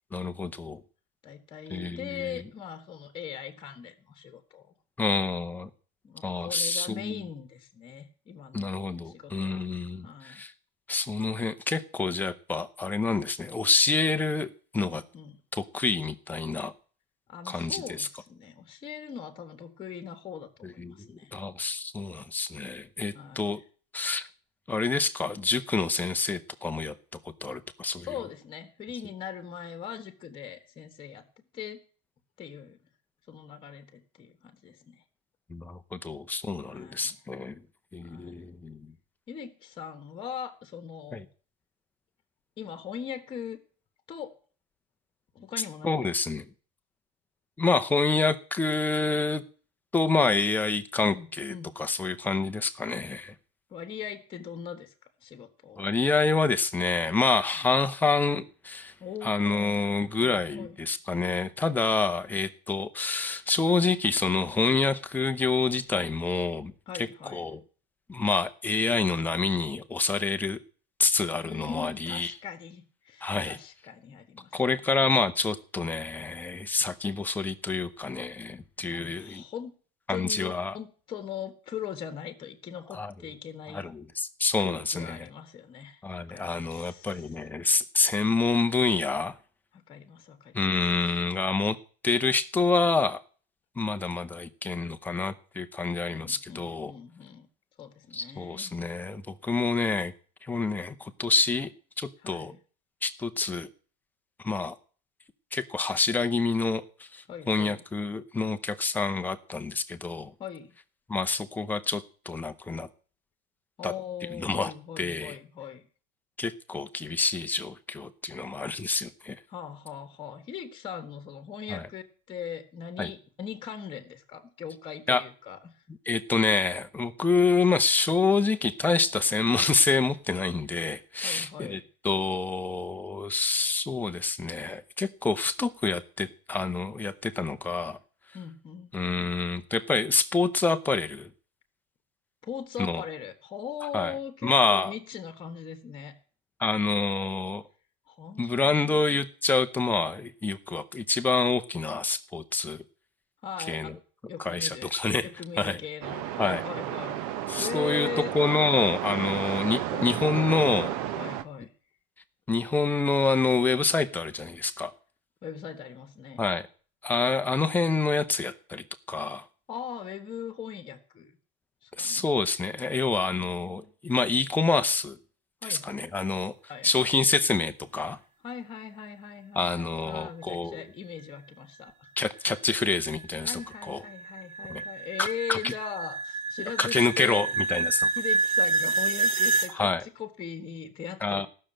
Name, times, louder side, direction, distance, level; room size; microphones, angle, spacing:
voice 1, 0.1-0.8 1.7-2.4 5.0-5.7 6.2-7.2 8.5-10.5 10.9-14.5 14.7-15.0 15.5-16.7 17.5-18.1 20.6-23.6 23.9-24.3 24.7-26.9 27.2-28.1 35.5-37.6 37.9-38.9 41.1-41.2 45.8-46.4 47.6-49.4 49.9-53.3 55.8-58.9 59.2-66.7 67.0-67.6 68.1-70.6 71.0-72.3 73.2-73.6 74.5-79.4 80.1-80.7 82.9-83.1 83.7-85.3 86.0-89.3 90.5-91.8 92.0-93.2 93.8-96.9 98.1-100.1 100.5-101.7 102.0-102.5 103.0-103.7 104.4-104.8 105.5-110.3 111.1-112.9 113.8-113.9 114.3-115.4 116.4-119.4 121.7-121.8 123.0-123.1 125.1-125.2 126.1-131.8 132.0-138.0 138.9-141.3 142.8-143.0 143.9-144.1 144.4-144.9 146.6-147.6 148.4-152.8 153.7-153.9 154.4-155.3 155.6-155.8 156.4-156.6 157.5-160.9 162.5-164.9 166.4-166.6 167.0-169.4 172.0-175.2 175.6-176.5 176.8-178.2 179.6-180.8 182.2-183.6 183.9-184.0 184.7-184.8 185.2-185.7 186.8-188.1 189.8-190.0 191.2-191.5, left 4 dB, 10° left, 0.7 m, -27 dB
voice 2, 1.2-4.7 6.0-8.7 9.0-9.6 10.0-10.4 14.8-15.4 17.3-21.4 23.1-23.6 28.0-31.8 32.4-32.8 33.3-35.0 36.7-37.2 38.0-38.5 39.3-41.3 42.6-43.6 44.1-44.3 45.3-45.9 51.1-51.7 53.7-54.9 55.2-55.8 57.6-57.7 59.0-59.8 60.2-60.8 66.9-67.5 71.4-74.6 74.8-75.1 78.8-79.8 80.1-83.9 84.6-87.3 89.7-90.7 96.1-97.5 97.8-98.7 102.2-102.6 107.3-107.8 110.4-110.7 113.8-115.9 119.5-125.8 131.2-131.8 138.3-139.0 142.4-146.1 148.1-149.2 153.4-153.9 154.3-154.9 155.2-157.2 157.6-158.4 159.9-161.7 165.4-166.5 169.7-171.3 171.8-172.3 173.3-173.9 175.6-175.9 176.7-177.1 178.4-182.1 183.5-187.4 188.2-191.4, left 8 dB, 25° left, 1.4 m, -40 dB
sound 1, 156.0-161.4, right 12 dB, 60° right, 1.1 m, -32 dB
sound 2, 182.5-189.7, right 3 dB, 40° right, 1.6 m, -28 dB
16.0 x 6.6 x 8.8 m
supercardioid pair, 165°, 21 cm